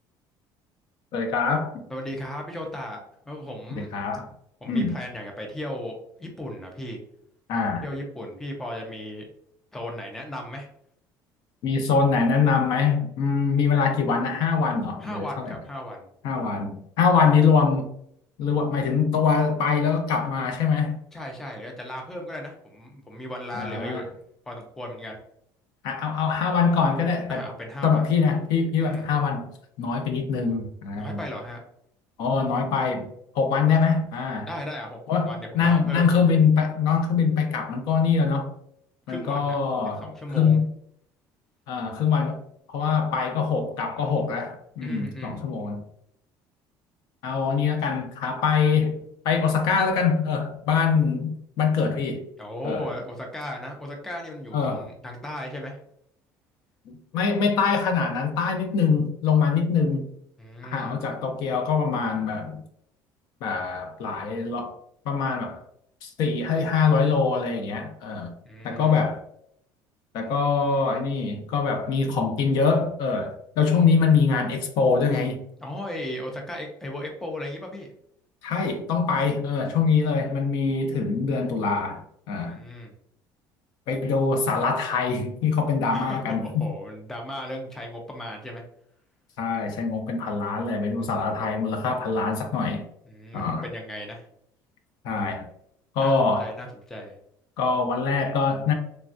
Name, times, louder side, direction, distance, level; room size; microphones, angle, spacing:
voice 1, 1.1-1.7 3.8-4.3 4.7-5.0 7.5-7.9 11.6-15.5 16.2-17.9 18.4-21.0 23.5-24.0 25.8-27.5 27.8-29.5 29.8-31.2 32.2-33.1 33.3-34.5 35.1-38.5 39.1-40.0 40.3-40.7 41.7-42.4 42.7-45.8 47.2-52.2 52.6-52.8 54.5-54.9 56.9-60.1 60.7-62.6 63.4-64.8 65.1-65.6 66.0-68.3 68.6-69.2 70.1-75.4 78.4-82.0 82.3-82.6 83.9-86.7 89.4-92.8 93.3-93.6 95.0-95.4 96.0-96.5 97.6-98.7, left 5 dB, 55° left, 0.5 m, -23 dB
voice 2, 1.9-3.0 3.3-3.9 4.6-7.0 7.5-9.3 9.7-10.7 15.0-16.1 21.1-24.1 24.5-25.2 27.3-28.0 28.8-29.2 31.0-31.6 34.5-35.0 35.3-36.1 39.1-39.6 40.0-40.6 44.8-45.4 52.4-55.8 60.4-61.0 68.5-69.0 73.8-74.2 75.6-77.9 82.5-82.9 85.9-88.6 93.1-94.3 96.0-96.1 96.4-97.1, left 1 dB, 5° left, 0.3 m, -36 dB
3.2 x 2.2 x 2.5 m
cardioid pair, 180°, 8 cm